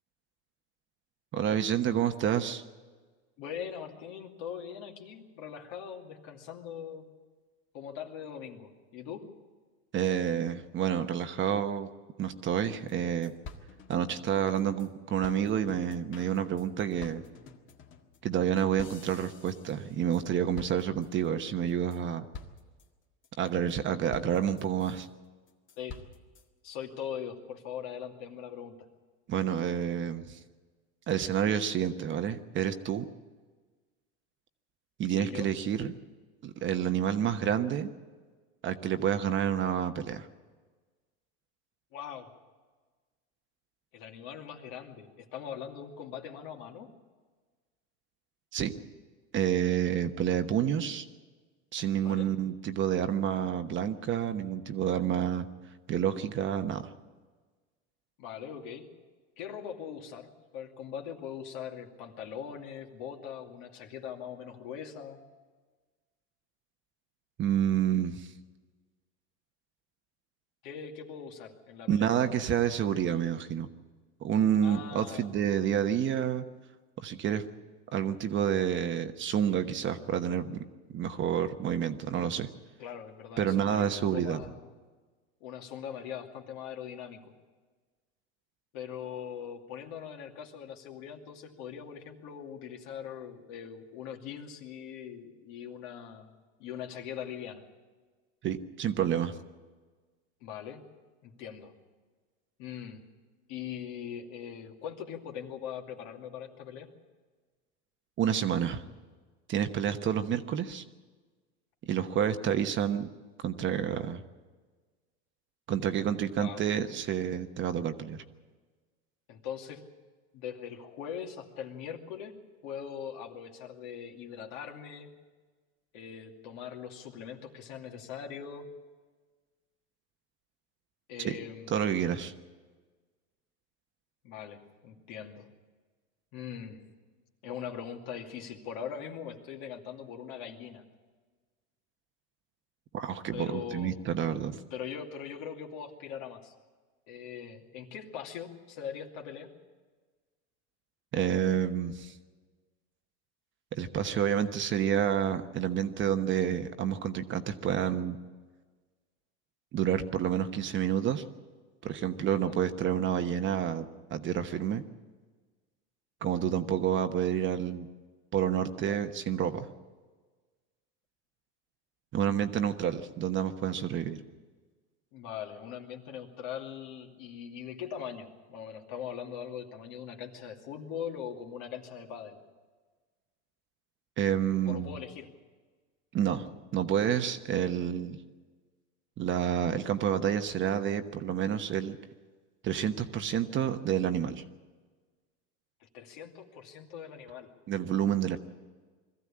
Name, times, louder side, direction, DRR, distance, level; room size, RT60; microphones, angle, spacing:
voice 1, 1.3-2.6 9.9-11.9 12.2-13.3 13.9-17.2 18.2-22.3 23.4-25.1 29.3-30.4 31.1-33.0 35.0-35.9 36.4-37.9 38.6-40.3 48.5-48.7 49.3-51.0 51.7-55.5 55.9-56.9 67.4-68.3 71.9-73.7 74.2-76.4 77.0-77.4 77.9-80.6 80.9-82.5 83.4-84.4 98.4-99.3 108.2-108.8 109.5-110.8 111.9-113.1 113.4-114.2 115.7-118.2 131.2-131.4 131.7-132.3 142.9-144.6 151.1-152.1 153.7-158.2 159.7-161.2 161.8-164.8 166.2-167.9 168.3-169.7 172.1-174.2 184.2-184.9 186.1-186.5 186.7-188.2 189.2-192.0 192.6-194.4 197.7-198.4, right 9 dB, 35° right, 8 dB, 1.1 m, -29 dB
voice 2, 3.4-7.1 7.7-9.2 25.8-26.0 26.6-28.7 35.1-35.5 41.9-42.3 43.9-46.9 52.0-52.3 58.2-58.8 59.4-60.3 60.5-65.2 70.6-72.1 74.6-75.3 82.8-84.7 85.4-87.3 88.7-96.3 96.6-97.6 100.4-100.8 101.2-101.7 102.6-103.0 103.5-106.9 116.4-116.6 119.3-119.8 120.3-122.3 122.6-125.1 125.9-128.7 131.1-131.7 134.2-135.5 136.3-136.8 137.4-140.8 143.3-144.0 144.7-146.5 147.1-149.5 162.3-162.6 168.8-169.0 175.1-182.4 184.7-185.3 195.8-197.5, left 8 dB, 65° left, 2 dB, 2.6 m, -41 dB
sound 1, 12.6-12.7 12.9-13.0 13.2-14.9 15.2-20.3 20.6-21.3 21.7-22.0 22.3-22.8 23.2-23.7 24.1-25.1 25.5-26.4, left 5 dB, 35° left, 1.8 m, -48 dB
21.5 x 14.5 x 8.7 m, 1.4 s
supercardioid pair, 120°, 33 cm